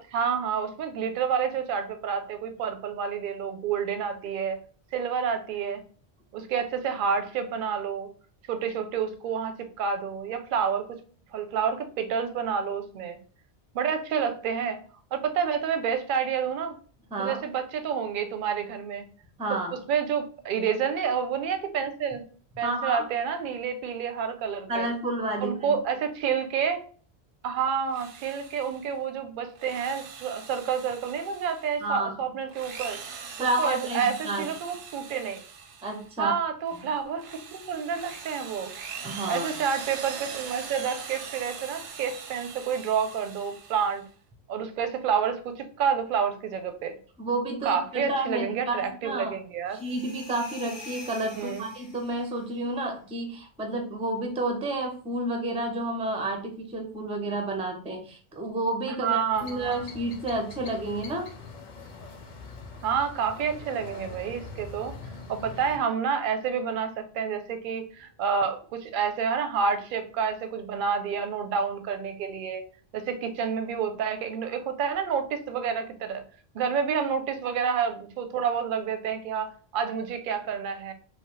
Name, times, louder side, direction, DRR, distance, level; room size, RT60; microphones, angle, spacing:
voice 1, 0.1-4.6 4.9-5.8 6.3-8.1 8.5-11.0 11.3-13.2 13.7-14.8 15.1-16.8 17.2-19.1 19.9-22.3 22.6-24.9 25.4-26.8 27.4-33.0 33.6-35.4 36.2-37.2 37.5-38.7 39.3-44.0 44.5-47.0 47.6-49.8 51.3-51.7 59.0-59.8 62.8-64.9 65.3-72.6 72.9-76.2 76.5-80.9, right 6 dB, 60° right, 7 dB, 0.6 m, -29 dB
voice 2, 19.4-19.8 22.6-23.1 24.7-25.7 31.8-32.2 33.4-34.4 35.8-36.3 36.8-36.9 39.0-39.5 47.2-49.4 49.8-61.3, right 2 dB, 10° right, 3 dB, 0.3 m, -30 dB
Drill, 27.8-28.9 29.5-31.8 32.4-36.1 36.6-44.1, right 6 dB, 90° right, 0.9 m, -42 dB
sound 1, 49.7-52.4, left 2 dB, 20° left, 0.9 m, -45 dB
sound 2, 59.3-65.8, left 3 dB, 50° left, 0.6 m, -43 dB
3.1 x 2.1 x 3.0 m, 0.42 s
omnidirectional pair, 1.1 m